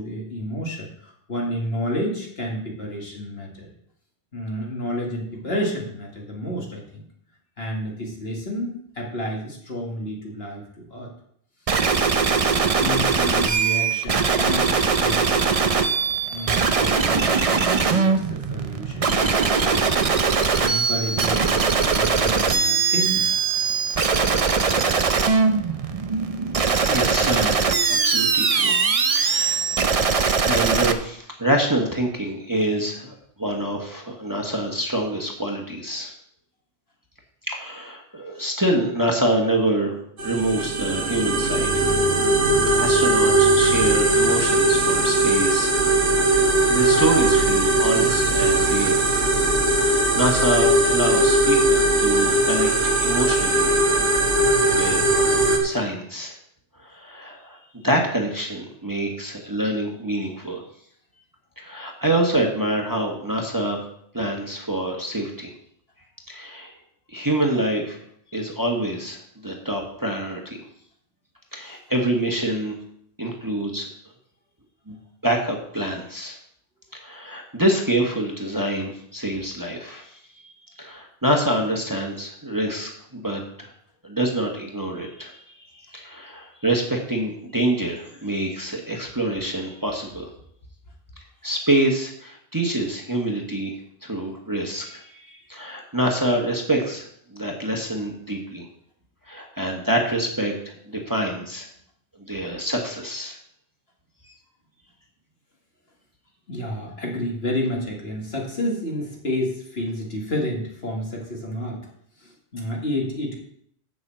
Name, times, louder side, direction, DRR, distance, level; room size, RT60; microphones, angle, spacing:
voice 1, 0.0-3.7 4.3-7.0 7.6-11.1 12.6-15.4 16.3-20.1 20.6-23.3 102.3-102.5 106.5-111.8 112.2-113.4, equal, 60° left, -1 dB, 2.4 m, -30 dB
sound 1, 11.7-30.9, right 5 dB, 40° right, 0.6 m, -21 dB
voice 2, 26.9-29.9 30.4-36.1 37.5-40.0 40.2-41.8 42.7-45.7 46.0-49.0 49.8-53.7 54.7-55.0 55.6-56.3 56.8-57.6 57.8-60.6 61.6-63.8 64.1-65.5 66.3-66.7 67.1-68.0 68.3-70.6 71.5-72.7 73.2-73.9 74.9-75.0 75.2-76.4 76.9-80.2 80.8-83.7 84.0-85.4 85.7-90.3 91.4-93.7 94.0-97.0 97.3-98.7 99.3-100.5 100.9-101.7 102.2-103.4, right 1 dB, 15° right, 0 dB, 1.5 m, -26 dB
sound 2, 40.2-55.6, right 2 dB, 85° right, 1.8 m, -19 dB
7.1 x 6.4 x 7.4 m, 0.67 s
omnidirectional pair, 1.2 m